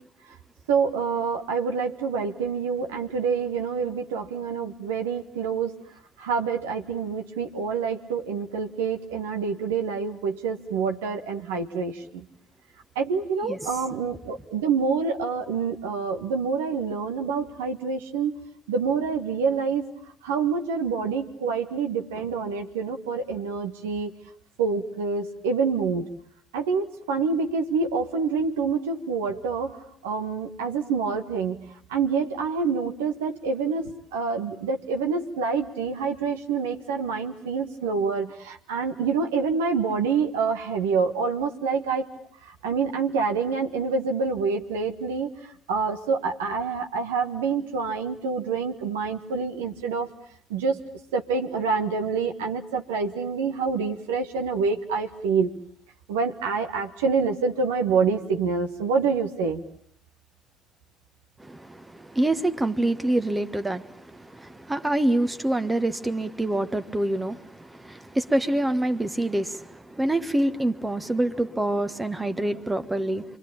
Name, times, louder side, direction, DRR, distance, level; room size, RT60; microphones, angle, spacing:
voice 1, 0.7-5.7 6.2-12.2 12.9-18.3 18.7-19.9 20.2-24.1 24.6-26.1 26.5-29.8 30.0-31.6 31.9-42.1 42.4-45.3 45.7-50.1 50.5-50.8 51.1-55.5 56.1-59.6, right 5 dB, 75° right, 4 dB, 1.4 m, -27 dB
voice 2, 61.5-63.9 64.1-73.2, right 1 dB, 15° right, 11 dB, 1.4 m, -26 dB
27.5 x 23.5 x 8.7 m, 0.62 s
figure-of-eight pair, 55°, 0 cm